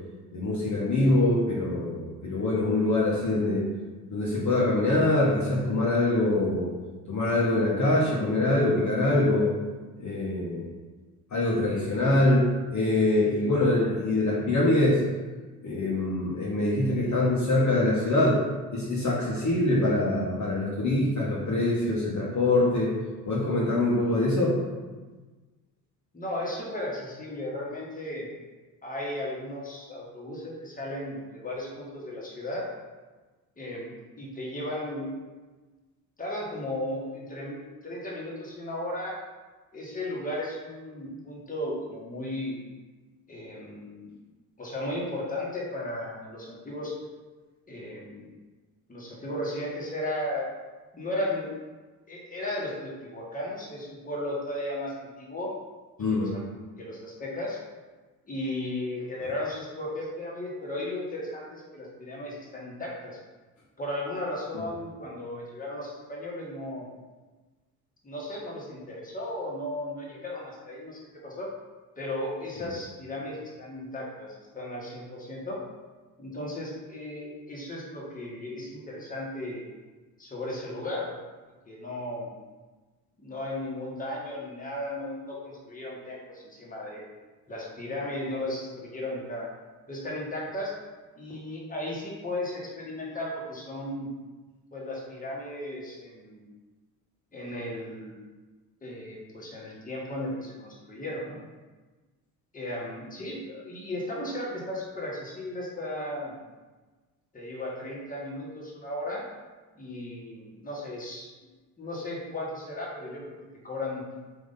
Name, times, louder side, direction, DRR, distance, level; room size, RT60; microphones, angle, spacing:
voice 1, 0.3-3.6 4.1-6.7 7.1-9.5 10.0-10.6 11.3-12.4 12.7-15.0 15.6-18.4 18.7-22.9 23.3-24.6 56.0-56.3, left 2 dB, 40° left, -6 dB, 1.2 m, -24 dB
voice 2, 26.1-28.3 28.8-32.7 33.6-35.1 36.2-39.2 39.7-42.6 43.3-44.1 44.6-46.9 47.7-48.3 48.9-50.5 50.9-51.5 52.1-55.5 56.1-56.4 56.8-57.6 58.3-63.2 63.8-66.9 68.0-71.5 72.0-75.6 76.2-79.7 80.2-81.2 81.7-82.3 83.2-87.0 87.5-89.5 89.9-90.7 91.1-94.1 94.7-96.5 97.3-98.1 98.8-101.4 102.5-106.4 107.3-109.2 109.7-111.5 111.8-113.4 113.6-114.0, left 1 dB, 20° left, -4 dB, 1.4 m, -35 dB
3.7 x 3.0 x 3.9 m, 1.3 s
hypercardioid pair, 55°, 45 cm